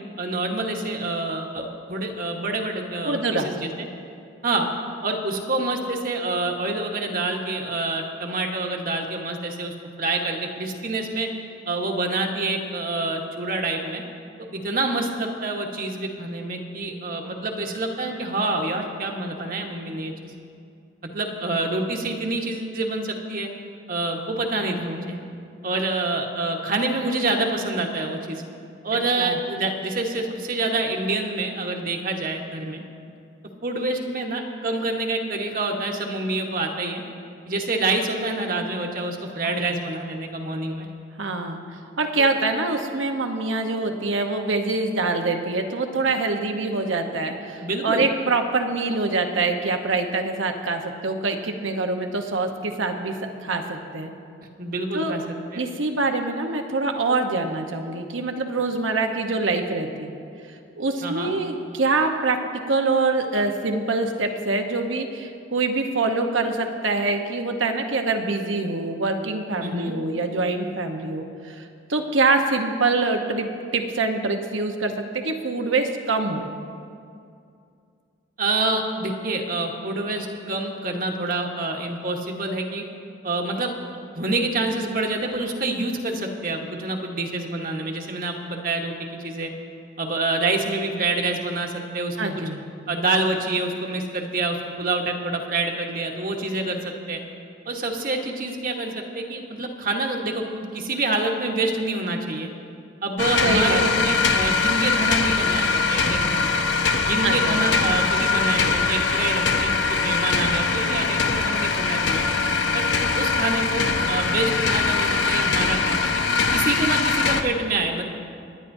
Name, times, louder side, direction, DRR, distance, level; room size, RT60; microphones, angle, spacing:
voice 1, 0.2-3.9 4.4-4.7 5.0-11.3 11.7-14.0 14.5-20.1 21.0-23.5 23.9-25.2 25.6-28.4 28.8-32.8 33.6-37.0 37.5-40.9 47.6-48.1 54.6-55.2 55.5-55.6 61.0-61.3 69.6-69.9 78.4-82.8 83.2-83.7 84.1-89.5 90.0-92.4 92.9-97.2 97.6-102.5 103.0-106.6 107.0-112.2 112.7-112.9 113.1-116.1 116.5-118.1, right 2 dB, 45° right, 1 dB, 1.2 m, -27 dB
voice 2, 3.0-3.5 29.2-29.4 39.4-39.6 41.2-41.6 42.0-53.1 53.4-54.1 54.9-55.1 55.6-60.1 60.8-62.4 62.7-71.6 71.9-76.5 92.2-92.6 103.4-104.0 107.2-107.6, right 3 dB, 90° right, 4 dB, 1.1 m, -25 dB
sound 1, 103.2-117.4, left 4 dB, 65° left, 0.9 m, -22 dB
27.5 x 10.0 x 2.7 m, 2.4 s
head